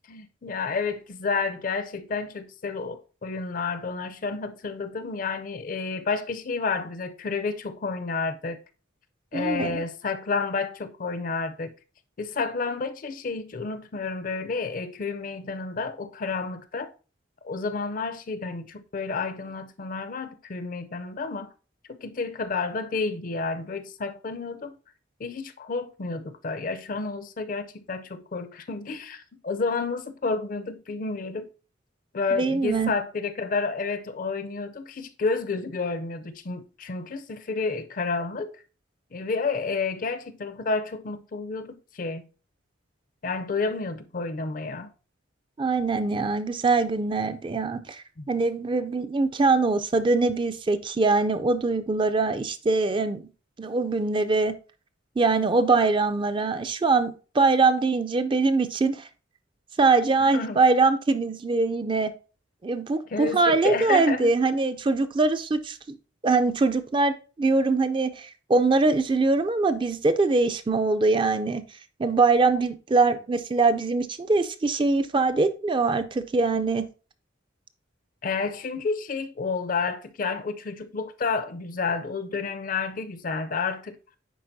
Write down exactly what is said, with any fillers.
Ya evet, güzeldi gerçekten, çok güzel o oyunlardı onlar, şu an hatırladım. Yani e, başka şey vardı, bize köreve çok oynardık. E, Hmm. saklambaç çok oynardık. Bir saklambaçı şey hiç unutmuyorum, böyle e, köyün meydanında o karanlıkta. O zamanlar şeydi, hani çok böyle aydınlatmalar vardı köyün meydanında ama çok yeteri kadar da değildi yani. Böyle saklanıyorduk ve hiç korkmuyorduk da. Ya şu an olsa gerçekten çok korkarım. O zaman nasıl korkmuyorduk bilmiyorum. Böyle Değil geç mi? saatlere kadar evet oynuyorduk. Hiç göz gözü görmüyordu çünkü, çünkü zifiri karanlık. E, ve e, gerçekten o kadar çok mutlu oluyorduk ki. Yani doyamıyorduk oynamaya. Aynen ya, güzel günlerdi ya. Hani bir, bir imkan olsa dönebilsek yani o duygulara işte em, o günlere yani o bayramlara. Şu an bayram deyince benim için sadece ay bayram temizliği yine. E, bu bu Temizlik. hale geldi. Hani çocukları suç hani çocuklar diyorum hani onlara üzülüyorum ama bizde de değişme oldu yani. E, bayramlar mesela bizim için de eski şeyi ifade etmiyor artık yani. E, çünkü şey oldu artık, yani o çocuklukta güzeldi. O dönemlerde güzeldi. Artık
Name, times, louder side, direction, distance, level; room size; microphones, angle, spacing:
voice 1, 0.1-8.6 9.3-11.7 12.2-16.9 17.4-21.5 21.9-24.7 25.2-31.5 32.1-38.5 39.1-42.2 43.2-44.9 48.2-48.3 60.2-60.6 63.1-64.3 78.2-84.0, left 4 dB, 45° left, 0.5 m, -30 dB
voice 2, 9.3-9.8 32.3-32.9 45.6-53.3 53.6-54.5 55.2-59.1 59.8-62.1 62.6-65.8 66.2-71.6 72.0-76.8, right 3 dB, 25° right, 0.4 m, -23 dB
10.0 x 4.0 x 2.6 m
head